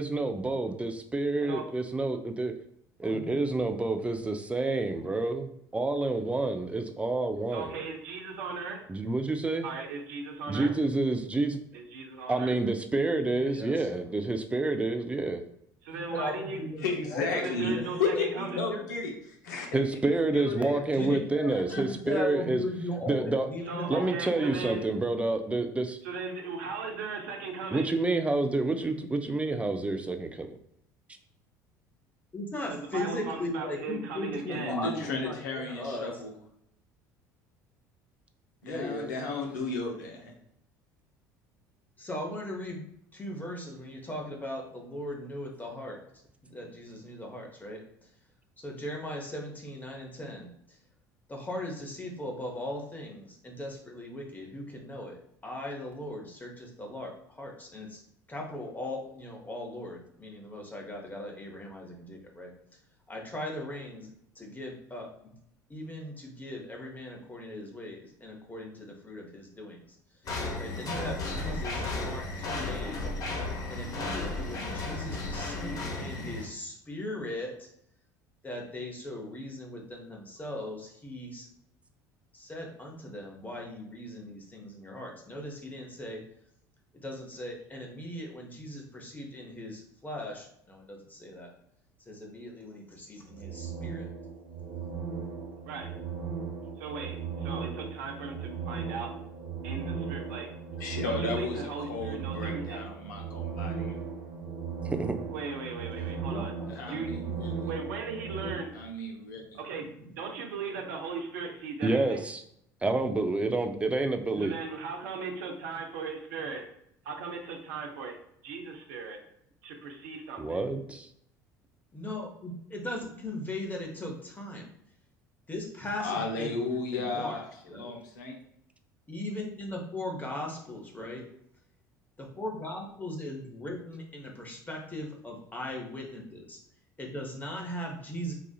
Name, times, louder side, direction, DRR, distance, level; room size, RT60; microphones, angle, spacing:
voice 1, 0.0-2.5 3.0-7.7 8.9-9.7 10.5-11.6 12.3-15.4 19.7-22.6 23.1-23.5 23.9-26.0 27.7-30.5 104.9-105.2 111.8-112.4 112.8-114.5 120.4-121.1, right 2 dB, 10° right, 6 dB, 0.4 m, -28 dB
voice 2, 7.5-8.8 9.6-10.8 11.7-12.6 15.8-16.6 17.3-18.6 23.7-24.9 26.0-27.9 32.7-34.8 95.6-95.9 96.8-99.1 99.6-100.5 101.0-102.8 105.3-106.5 106.9-107.3 107.6-108.7 109.5-112.2 114.4-116.6 117.0-118.2 118.4-119.2 119.6-120.6, right 4 dB, 70° right, 2 dB, 0.6 m, -38 dB
voice 3, 13.2-13.9 15.9-18.9 20.9-24.6 32.3-36.2 38.6-39.1 42.0-42.8 43.1-46.0 46.4-47.8 48.6-50.8 51.3-55.2 55.4-58.0 58.3-62.5 63.1-65.3 65.7-70.0 70.6-73.0 73.7-77.7 78.4-81.5 82.3-86.2 86.9-91.5 92.1-94.1 106.3-107.4 108.4-108.5 114.3-114.5 121.9-124.7 125.5-127.4 127.7-127.9 129.1-131.3 132.4-136.6 137.0-138.3, left 1 dB, 15° left, 0 dB, 0.9 m, -38 dB
voice 4, 16.8-17.7 18.0-19.8 20.3-21.2 21.5-21.8 34.5-36.3 38.6-40.3 100.8-104.0 106.7-107.7 108.7-109.4 126.0-127.5 127.7-128.4, left 3 dB, 75° left, 1 dB, 0.7 m, -34 dB
sound 1, 70.2-76.5, left 2 dB, 40° left, 1.1 m, -34 dB
sound 2, 93.3-108.5, right 6 dB, 50° right, 0.9 m, -37 dB
4.1 x 2.4 x 2.3 m, 0.74 s
figure-of-eight pair, 65°, 10 cm